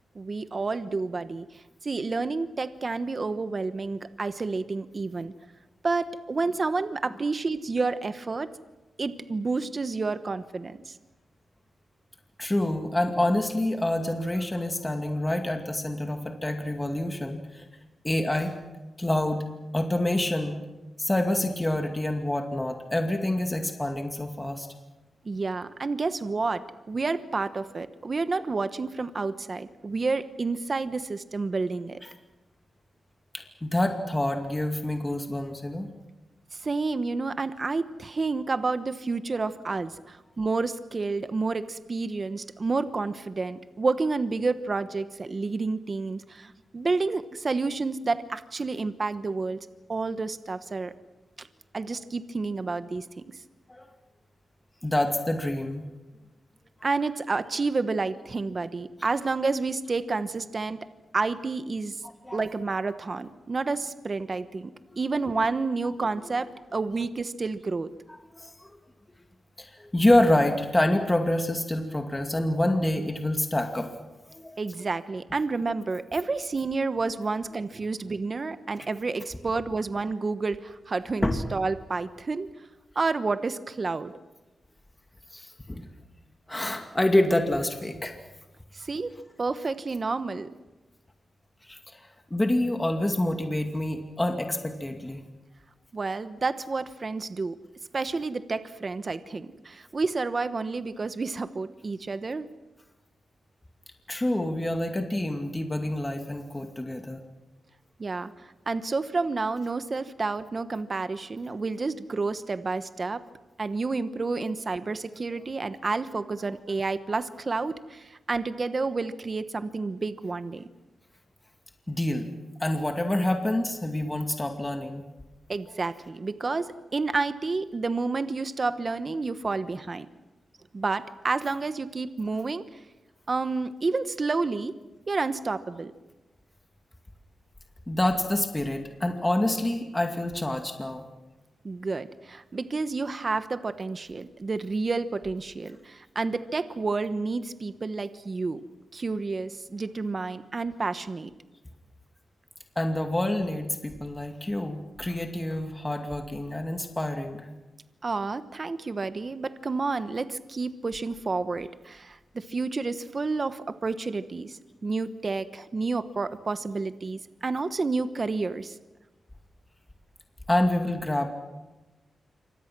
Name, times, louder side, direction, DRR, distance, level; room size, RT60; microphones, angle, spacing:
voice 1, 0.1-5.3 5.8-8.5 9.0-11.0 25.2-32.0 36.5-49.6 49.9-50.9 51.4-51.5 51.7-53.2 56.8-60.8 61.1-62.0 62.3-64.7 65.0-67.9 74.6-82.5 82.9-84.1 88.7-89.1 89.4-90.5 95.9-97.6 97.9-102.5 108.0-113.2 113.6-120.7 125.5-130.1 130.7-132.6 133.3-134.7 135.1-135.9 141.6-148.6 148.9-151.3 158.0-168.8, right 3 dB, 35° right, 11 dB, 1.2 m, -30 dB
voice 2, 12.4-17.6 18.0-18.6 19.0-19.4 19.7-20.6 21.0-24.7 33.6-35.9 53.7-53.9 54.8-55.8 62.2-62.4 64.9-65.0 66.0-66.1 68.4-68.7 69.6-73.9 74.3-74.6 81.2-81.4 85.3-85.9 86.5-88.2 91.6-95.2 104.1-107.2 121.9-122.3 122.6-125.0 137.9-141.0 152.8-157.5 170.5-171.3, left 1 dB, 15° left, 4 dB, 2.3 m, -27 dB
27.5 x 25.0 x 6.2 m, 1.1 s
wide cardioid pair, 105°, 0 cm